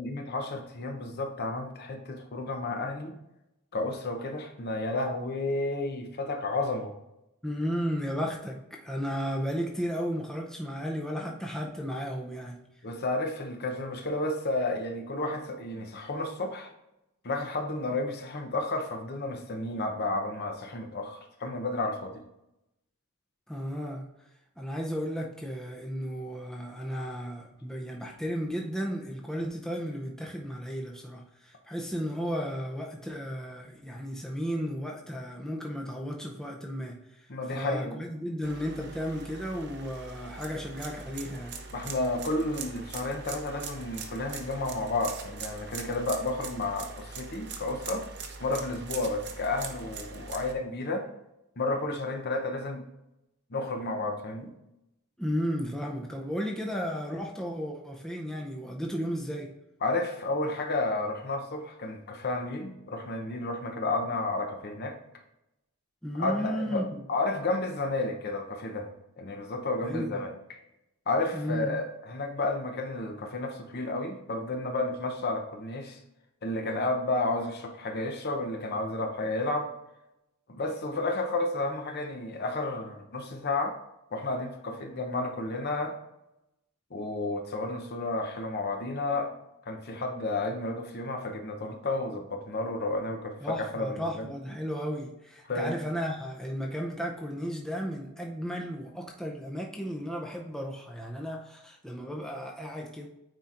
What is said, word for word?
قيمة عشر أيام بالظبط عملت حتة خروجة مع أهلي كأسرة وكده. احنا يا لهوي فاتك عظمة. امم يا بختك، انا بقالي كتير قوي ما خرجتش مع اهلي ولا حتى حتى معاهم يعني. بس عارف اللي كان في المشكلة، بس يعني كل واحد س- يعني صحونا الصبح، في الآخر حد من قرايبي صحي متأخر، ففضلنا مستنيين بقى عبال ما صحي متأخر، صحينا بدري على الفاضي. اه، انا عايز اقول لك آه، انه آه، انا ب- يعني بحترم جدا الكواليتي تايم اللي بيتاخد مع العيله بصراحه. بحس ان هو وقت آه، يعني ثمين، ووقت آه، ممكن ما يتعوضش في وقت ما. ما دي حقيقة. فكويس جدا ان انت بتعمل كده، وحاجه اشجعك عليها يعني. ما احنا كل شهرين ثلاثة لازم كلنا نتجمع مع بعض. يعني أنا كده كده بقى بخرج مع أسرتي كأسرة مرة في الأسبوع، بس كأهل وعائلة كبيرة مرة كل شهرين ثلاثة لازم نخرج مع بعض، فاهمني؟ امم فاهمك. طب قول لي كده، رحت فين يعني وقضيتوا اليوم ازاي؟ عارف أول حاجة رحنا الصبح كان كافيه على النيل، رحنا النيل، رحنا كده قعدنا على كافيه هناك. قعدنا امم عارف جنب الزمالك كده الكافيه ده، يعني بالظبط هو جنب حلو ده. الزمالك. عارف امم آه، هناك بقى المكان الكافيه نفسه طويل قوي، ففضلنا بقى نتمشى على الكورنيش. اللي كان قاعد بقى عاوز يشرب حاجة يشرب، اللي كان عاوز يلعب حاجة يلعب. بس وفي الآخر خالص أهم حاجة يعني آخر نص ساعة وإحنا قاعدين في الكافيه اتجمعنا كلنا وتصورنا صورة حلوة مع بعضينا. كان في حد عيد ميلاده في يومها فجبنا تورتة وظبطنا له وروقناه، وكانت مفاجأة حلوة تحفة بالنسبة تحفة، لي. ده حلو قوي. انت عارف فاهم؟ انا المكان بتاع الكورنيش ده من اجمل واكتر الاماكن اللي انا بحب اروحها يعني. انا لما ببقى قاعد كده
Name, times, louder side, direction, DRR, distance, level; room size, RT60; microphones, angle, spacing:
voice 1, 0.0-3.1 3.7-6.9 12.8-16.7 17.2-22.2 37.3-38.0 41.7-48.0 48.4-51.1 51.6-52.8 53.5-54.5 59.8-65.0 66.2-66.8 67.1-68.9 69.2-70.3 71.1-76.0 76.4-79.7 80.5-83.8 84.1-85.9 86.9-89.3 89.7-94.3 95.5-95.7, left 2 dB, 45° left, 4 dB, 0.7 m, -31 dB
voice 2, 7.4-12.8 23.5-24.1 24.6-41.6 55.2-59.5 66.0-67.0 69.8-70.2 71.3-71.7 93.4-103.1, equal, ahead, -1 dB, 0.5 m, -34 dB
sound 1, 38.4-50.5, right 5 dB, 50° right, 0.7 m, -42 dB
9.1 x 4.3 x 2.5 m, 0.90 s
head